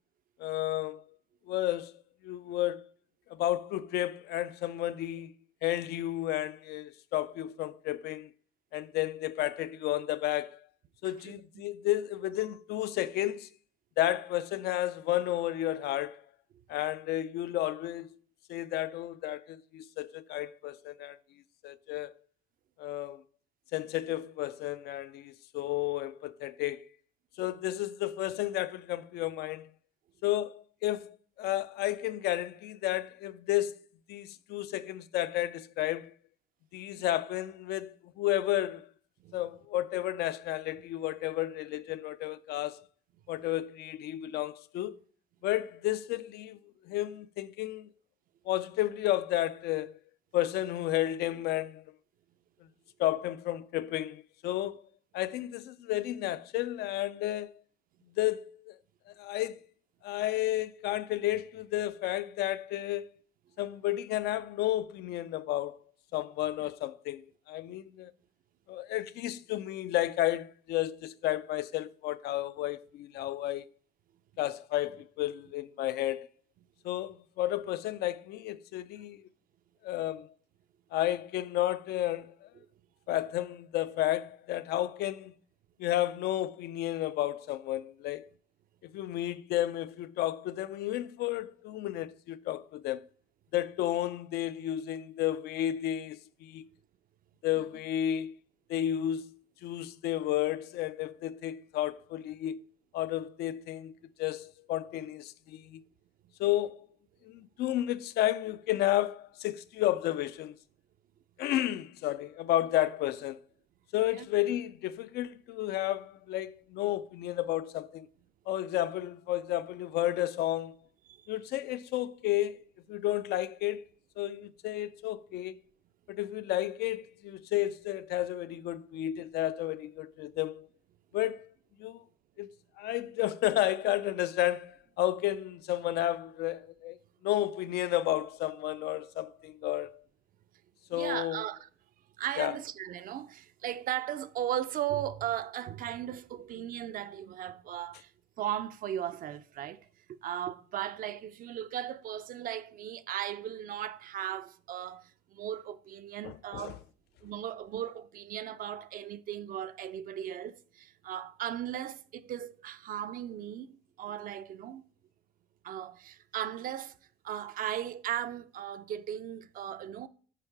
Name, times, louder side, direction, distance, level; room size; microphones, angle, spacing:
voice 1, 0.4-1.0 1.5-2.0 2.2-2.9 3.3-5.4 5.6-8.3 8.7-10.6 11.0-13.5 14.0-16.2 16.7-18.1 18.5-21.2 21.6-22.1 22.8-23.2 23.7-26.8 27.4-29.7 30.2-36.1 36.7-38.9 39.3-42.8 43.3-45.0 45.4-46.6 46.8-47.9 48.5-50.0 50.3-51.8 53.0-54.8 55.1-57.5 58.2-58.8 59.2-59.6 60.0-63.1 63.6-65.8 66.1-67.2 67.5-68.1 68.7-73.7 74.4-76.3 76.8-79.2 79.8-80.3 80.9-82.5 83.1-85.3 85.8-88.3 88.8-93.1 93.5-96.7 97.4-98.3 98.7-99.4 99.6-102.6 102.9-103.9 104.2-105.8 106.4-106.8 107.2-110.6 111.4-113.4 113.9-118.1 118.5-120.8 121.3-122.6 122.9-123.8 124.2-125.5 126.1-130.7 131.1-131.5 131.8-132.0 132.4-132.5 132.8-137.0 137.2-140.0 140.9-141.4 142.4-142.5 156.2-156.8, left 14 dB, 75° left, 0.4 m, -32 dB
voice 2, 11.0-11.4 36.9-37.0 39.2-39.4 114.1-114.3 121.1-121.3 140.9-141.7 142.2-148.1 148.4-149.9 150.2-156.8 157.2-164.8 165.6-166.9 167.2-170.1, right 11 dB, 55° right, 0.5 m, -37 dB
9.0 x 4.5 x 4.7 m
cardioid pair, 110°, 17 cm